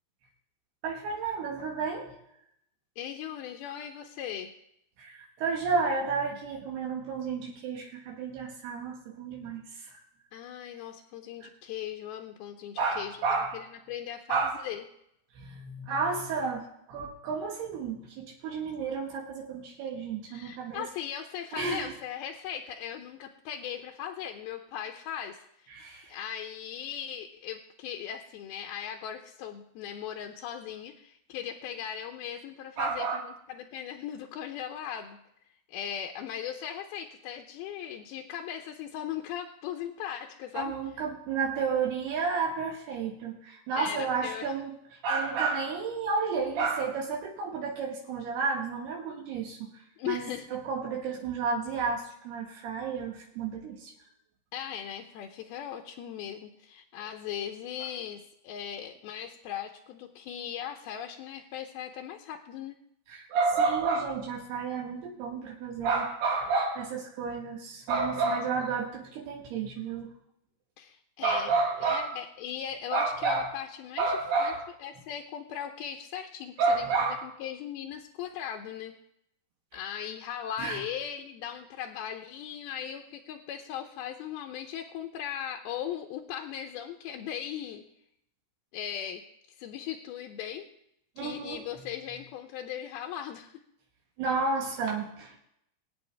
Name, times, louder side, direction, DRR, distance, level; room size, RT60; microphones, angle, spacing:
voice 1, 0.8-2.1 5.0-9.6 12.8-13.6 14.3-14.6 15.4-20.9 21.5-21.9 25.7-26.1 32.8-33.2 40.5-44.7 45.0-49.6 50.1-53.9 63.1-70.1 71.2-72.1 72.9-73.5 74.0-74.7 76.6-77.3 80.6-80.8 91.2-91.6 94.2-95.5, right 4 dB, 80° right, -1 dB, 3.5 m, -31 dB
voice 2, 3.0-4.5 10.3-13.2 13.5-14.8 20.3-25.7 26.1-35.2 35.7-40.7 43.8-44.5 50.0-50.5 54.5-62.8 70.8-71.5 71.8-74.1 74.4-74.5 74.8-78.9 79.7-87.8 88.7-89.2 89.6-90.6 91.2-93.5, left 9 dB, 80° left, 3 dB, 2.5 m, -38 dB
22.0 x 8.9 x 3.4 m, 0.76 s
omnidirectional pair, 4.7 m